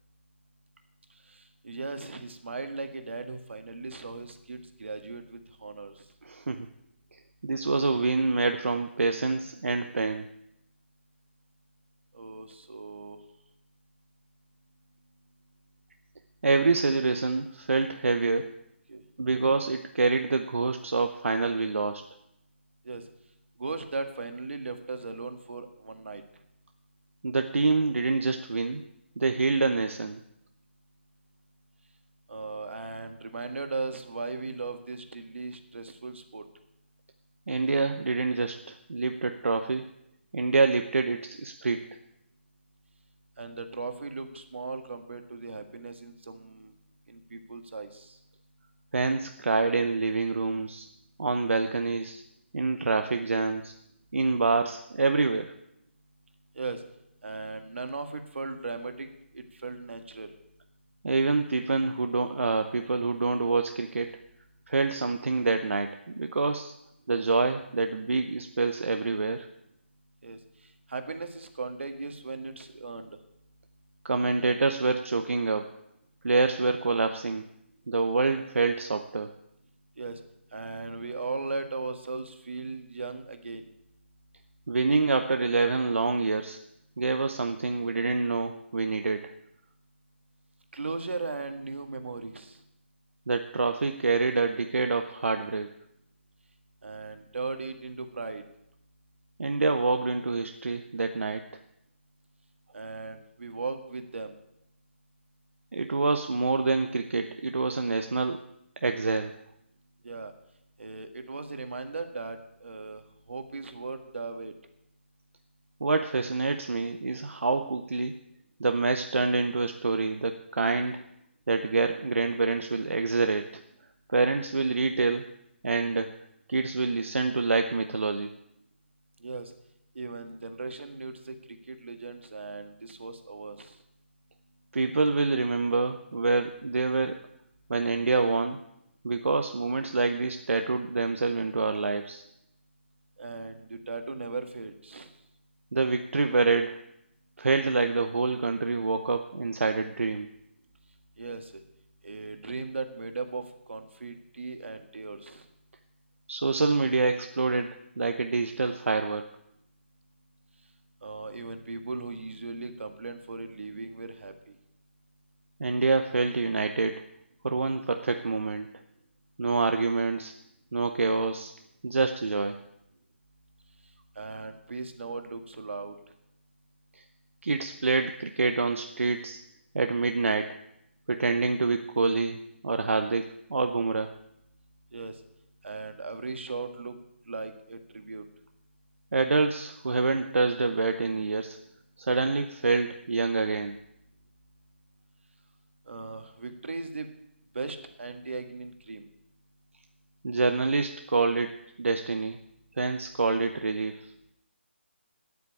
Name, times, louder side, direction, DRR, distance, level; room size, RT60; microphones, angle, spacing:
voice 1, 1.3-5.9 12.1-13.2 18.9-19.0 22.8-23.1 23.6-26.2 32.3-36.4 43.4-46.7 47.1-48.2 56.5-56.8 57.2-60.3 70.2-70.4 70.9-73.2 80.0-80.2 80.5-83.7 90.7-92.6 96.8-98.4 102.7-104.4 110.0-110.3 110.8-113.0 113.3-114.5 129.2-129.5 129.9-133.8 143.2-145.1 151.2-151.6 152.0-155.5 161.0-164.5 174.1-175.9 184.9-185.2 185.6-187.0 187.3-188.2 195.9-197.1 197.5-199.1, right 3 dB, 70° right, 7 dB, 1.7 m, -37 dB
voice 2, 6.2-6.7 7.4-10.3 16.4-18.5 19.2-22.0 27.2-28.8 29.2-30.2 37.5-39.8 40.3-41.8 48.9-50.9 51.2-52.2 52.5-53.7 54.1-55.5 61.0-64.2 64.7-66.7 67.1-69.5 74.0-75.7 76.2-77.5 77.9-79.3 84.7-86.6 87.0-89.3 93.3-95.7 99.4-101.4 105.7-108.4 108.8-109.3 115.8-118.1 118.6-121.0 121.5-123.6 124.1-125.3 125.6-126.1 126.5-128.4 134.7-137.2 137.7-138.6 139.0-142.2 145.7-146.8 147.4-150.3 156.3-159.3 165.6-167.0 167.4-168.7 169.4-170.3 170.7-171.5 171.8-172.6 177.4-179.4 179.7-180.6 181.1-182.4 182.6-184.1 189.1-191.6 192.0-193.8 200.2-202.4 202.8-204.1, right 3 dB, 85° right, 7 dB, 0.9 m, -26 dB
9.5 x 8.4 x 8.5 m, 0.80 s
hypercardioid pair, 175°, 7 cm